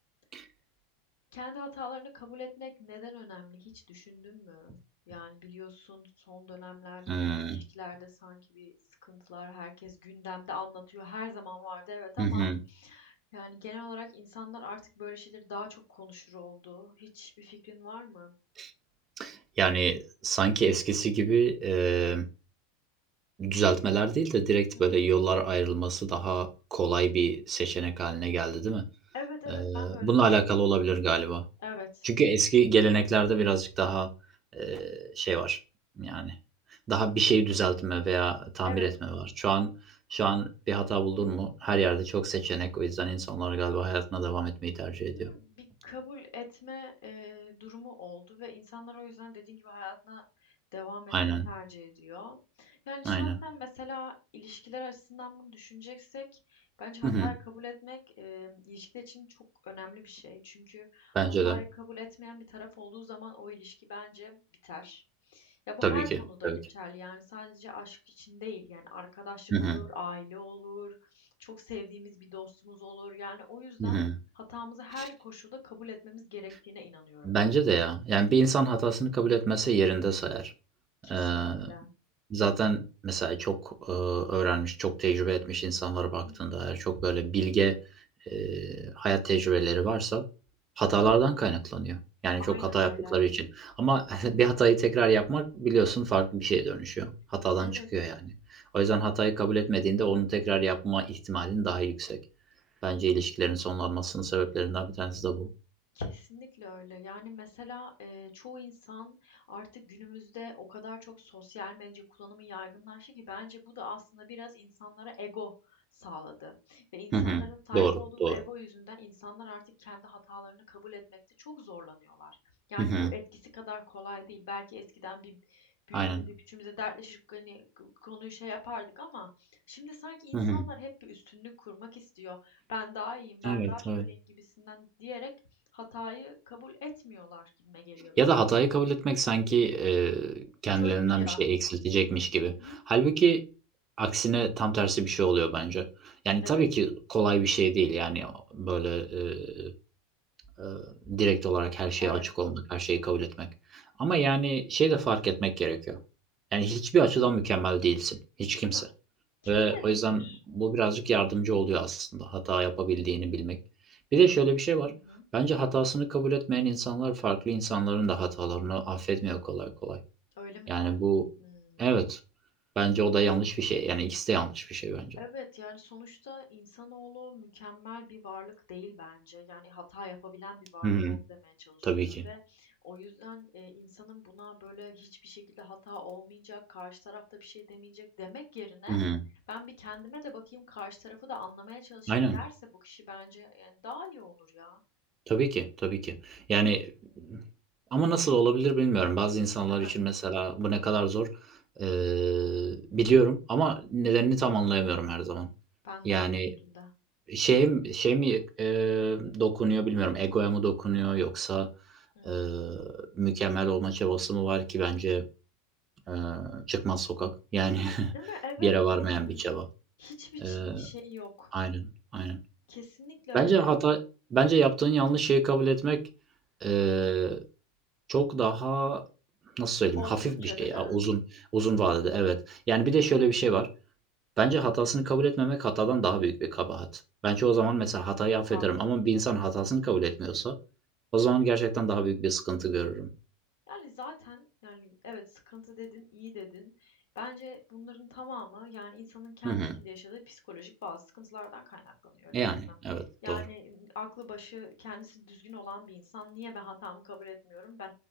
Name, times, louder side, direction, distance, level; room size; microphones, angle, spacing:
voice 1, 1.3-4.8 5.1-8.7 9.0-18.3 24.7-25.1 29.1-30.6 31.6-32.1 38.6-38.9 45.1-61.2 61.4-74.0 74.3-77.5 81.0-81.9 86.2-86.7 92.5-93.2 97.6-97.9 105.9-122.4 122.7-135.3 135.7-138.4 140.7-141.4 142.5-142.8 146.4-146.7 152.0-152.3 158.6-158.8 159.4-160.4 164.9-165.2 170.3-171.9 175.2-189.0 189.5-194.8 199.6-200.0 205.8-206.9 212.1-212.8 218.1-219.4 220.0-221.5 222.7-223.8 230.0-231.1 238.3-238.6 239.0-239.3 243.7-252.8 253.2-257.9, left 5 dB, 80° left, 0.7 m, -43 dB
voice 2, 7.1-7.6 12.2-12.6 18.6-18.7 19.2-22.3 23.4-28.8 29.5-31.5 32.0-34.1 34.5-35.6 36.0-36.3 36.9-39.1 39.4-39.7 40.1-45.3 51.1-51.4 53.1-53.3 57.0-57.3 61.1-61.6 65.8-66.0 66.4-66.6 69.5-69.8 73.8-74.2 77.2-80.5 81.1-81.7 82.3-87.8 88.3-90.2 90.8-102.2 102.8-105.5 117.1-117.4 117.7-117.9 118.2-118.4 122.8-123.1 125.9-126.2 130.3-130.6 133.4-134.1 138.2-142.5 142.9-143.4 144.0-149.7 150.6-156.0 156.5-158.8 159.5-160.2 160.5-163.6 164.1-164.9 165.3-170.0 170.7-171.2 171.8-172.2 172.8-175.2 180.8-181.2 181.8-182.2 188.9-189.2 192.1-192.4 195.3-196.9 197.2-197.4 197.9-205.5 206.0-206.5 207.3-211.7 212.2-215.2 216.1-218.1 218.6-219.7 220.4-220.9 221.5-221.9 222.1-222.4 223.3-224.0 224.3-226.0 226.6-227.4 228.1-229.0 229.6-230.3 230.6-233.7 234.4-236.9 237.2-240.5 241.1-243.1 249.4-249.7 252.3-253.4, right 6 dB, 20° right, 0.3 m, -27 dB
3.3 x 2.1 x 2.5 m
supercardioid pair, 155°, 0 cm